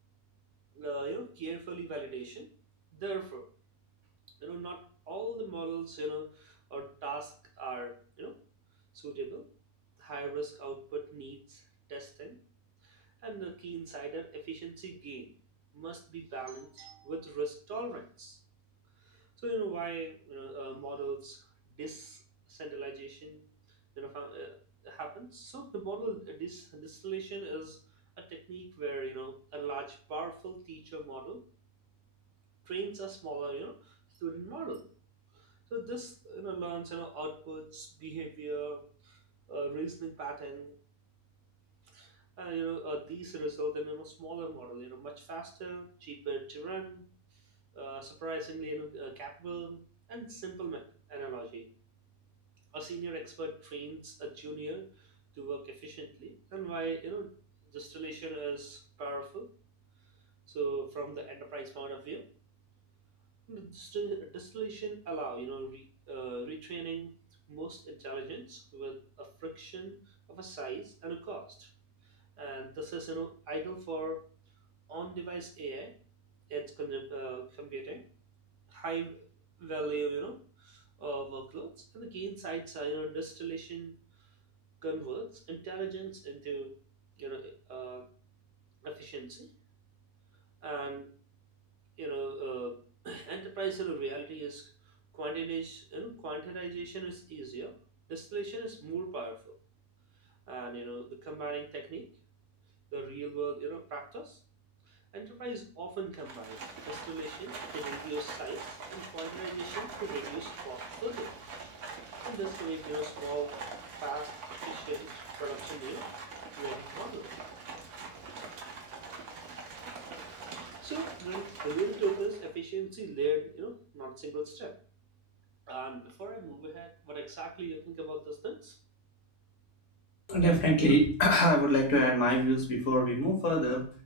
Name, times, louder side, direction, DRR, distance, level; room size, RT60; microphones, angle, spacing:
voice 1, 0.7-2.5 2.9-3.5 4.4-8.4 8.9-9.4 10.0-11.6 11.9-12.4 12.8-15.3 15.7-18.4 19.0-21.4 21.8-22.2 22.5-23.4 24.0-24.6 24.8-27.8 28.2-31.4 32.7-34.9 35.3-39.2 39.5-40.8 41.9-47.0 47.7-49.8 50.1-50.8 51.1-51.7 52.7-57.3 57.7-59.5 60.5-62.3 63.5-67.1 67.5-71.7 72.4-74.2 74.9-75.9 76.5-78.0 78.7-79.2 79.6-83.9 84.2-84.3 84.8-86.7 87.2-88.1 88.8-89.5 90.6-91.1 92.0-92.8 93.0-97.7 98.1-99.6 100.5-102.1 102.9-104.4 104.9-111.3 111.9-113.6 114.0-114.3 114.6-116.3 116.6-117.3 120.8-124.7 125.7-128.8, right 3 dB, 65° right, 2 dB, 0.8 m, -39 dB
Livestock farm animals working animals, 106.2-122.6, right 4 dB, 85° right, 1.2 m, -44 dB
voice 2, 130.3-133.9, equal, 60° left, 1 dB, 1.2 m, -25 dB
3.7 x 2.1 x 3.2 m, 0.42 s
omnidirectional pair, 1.5 m